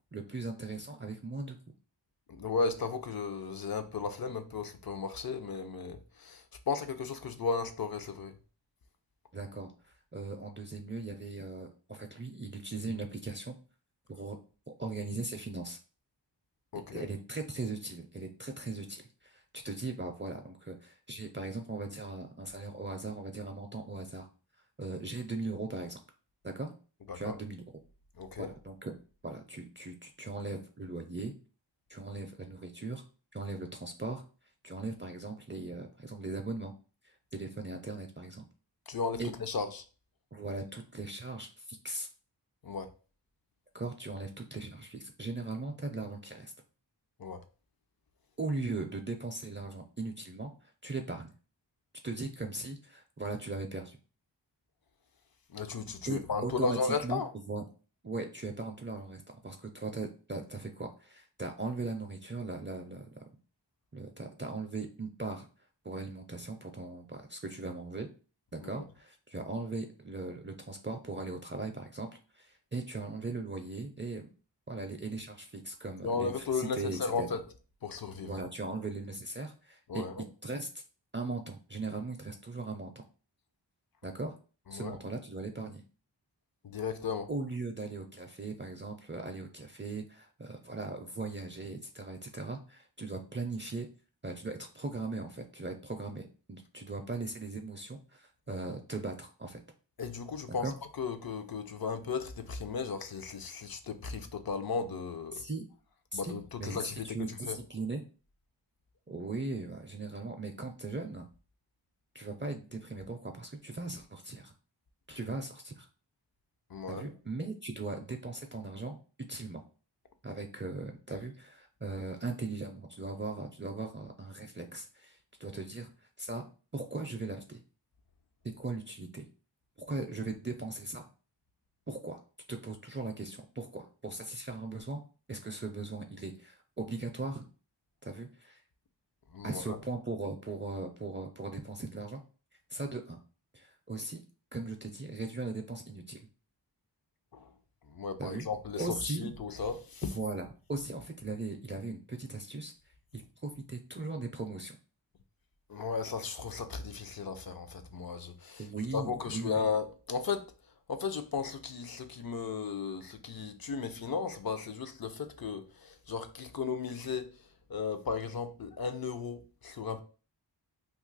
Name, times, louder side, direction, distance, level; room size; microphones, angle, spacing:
voice 1, 0.0-1.6 9.3-13.6 14.1-14.4 14.8-15.8 16.9-24.3 24.8-26.0 26.4-26.7 27.1-27.6 28.4-28.9 29.2-31.4 31.9-33.0 33.3-34.2 34.6-36.7 37.3-38.5 39.2-39.3 40.3-42.1 43.7-46.5 48.4-51.3 52.0-54.0 56.1-57.7 58.0-63.1 63.9-65.5 65.8-68.1 68.5-74.3 74.7-77.3 78.2-80.8 81.1-83.0 84.0-84.4 84.7-85.8 87.3-93.9 94.2-99.6 100.5-100.7 105.3-105.6 106.1-108.0 109.1-111.3 112.1-114.5 115.1-115.9 116.9-119.6 120.2-125.9 126.2-126.4 126.7-127.6 128.4-129.2 129.9-131.1 131.9-132.2 132.5-135.0 135.3-137.5 138.0-138.6 139.4-142.2 142.7-143.2 143.5-144.2 144.5-146.2 148.2-148.5 148.8-149.3 150.1-152.7 153.1-154.7 158.6-159.6, right 3 dB, 30° right, 0.4 m, -39 dB
voice 2, 2.3-8.4 16.7-17.1 27.1-27.3 28.2-28.5 38.9-39.8 42.6-42.9 47.2-47.4 55.5-57.3 68.6-68.8 76.0-77.4 77.8-78.3 79.9-80.1 84.7-85.0 86.6-87.3 100.0-100.7 101.0-105.4 106.1-107.2 107.5-107.6 116.7-117.1 139.3-139.8 147.3-147.5 147.9-150.2 155.7-158.6 158.9-160.5 160.9-167.3 167.7-170.0, left 5 dB, 55° left, 0.5 m, -35 dB
2.6 x 2.4 x 3.8 m
wide cardioid pair, 50°, 43 cm